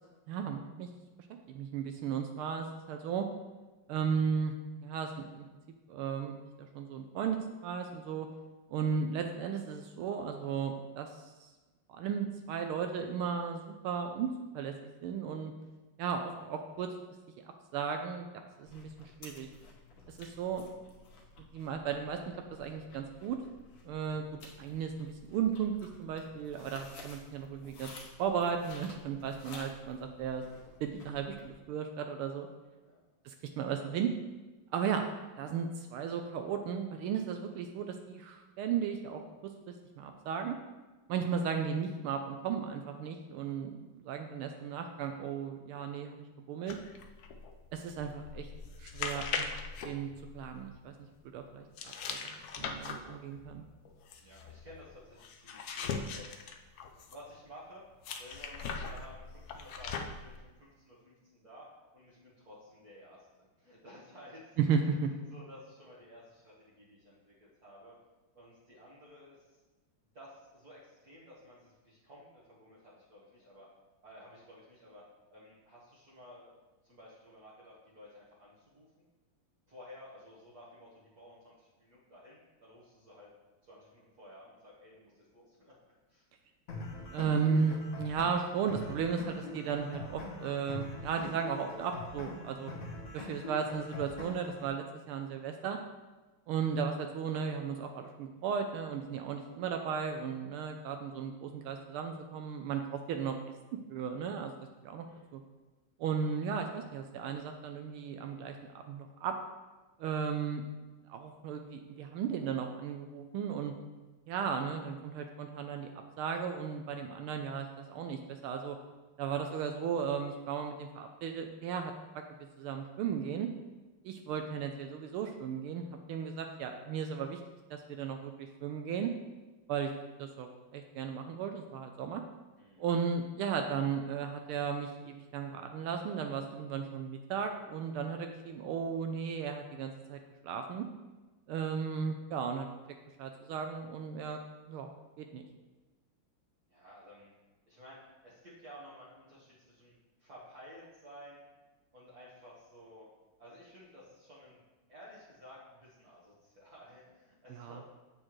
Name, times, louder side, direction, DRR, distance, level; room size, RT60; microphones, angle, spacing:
voice 1, 0.3-0.9 1.5-3.3 3.9-4.5 4.8-5.5 5.9-8.3 8.7-11.5 11.9-14.8 15.0-15.5 16.0-16.9 17.7-18.3 18.6-19.5 20.1-20.7 21.4-22.2 22.5-23.4 23.8-24.2 24.6-27.9 28.2-30.4 30.8-32.5 33.2-34.1 34.7-35.1 35.4-39.5 40.0-40.6 41.1-46.2 46.5-46.8 47.7-48.5 48.8-49.5 49.8-50.9 51.2-53.6 64.6-64.8 87.1-92.7 93.1-95.8 96.5-103.4 103.9-104.5 104.8-105.1 105.3-105.4 106.0-109.4 110.0-110.6 111.1-113.7 114.3-115.9 116.2-118.8 119.2-122.2 122.6-123.5 124.0-127.4 127.7-129.1 129.7-129.9 130.2-132.2 132.8-140.9 141.5-142.7 143.2-144.4 144.7-144.9 145.2-145.5 157.5-157.8, right 6 dB, 80° right, 5 dB, 1.5 m, -35 dB
sound 1, 18.6-31.6, left 3 dB, 65° left, 1.8 m, -54 dB
sound 2, 46.7-50.8 51.8-57.3 58.0-60.4, left 5 dB, 80° left, 0.8 m, -40 dB
voice 2, 54.2-56.5 56.9-57.9 58.2-61.7 61.9-64.6 65.3-67.9 68.3-69.6 70.1-73.7 74.0-75.0 75.3-76.5 76.8-79.1 79.7-83.3 83.6-85.8 86.1-86.3 93.0-93.2 105.1-105.3 132.6-132.8 146.7-147.3 147.7-148.0 148.2-149.9 150.2-151.4 151.9-153.1 153.4-154.6 154.9-157.8, equal, 50° right, -8 dB, 1.8 m, -54 dB
sound 3, 86.7-94.7, left 2 dB, 45° left, 1.3 m, -43 dB
8.6 x 6.5 x 3.1 m, 1.2 s
omnidirectional pair, 2.4 m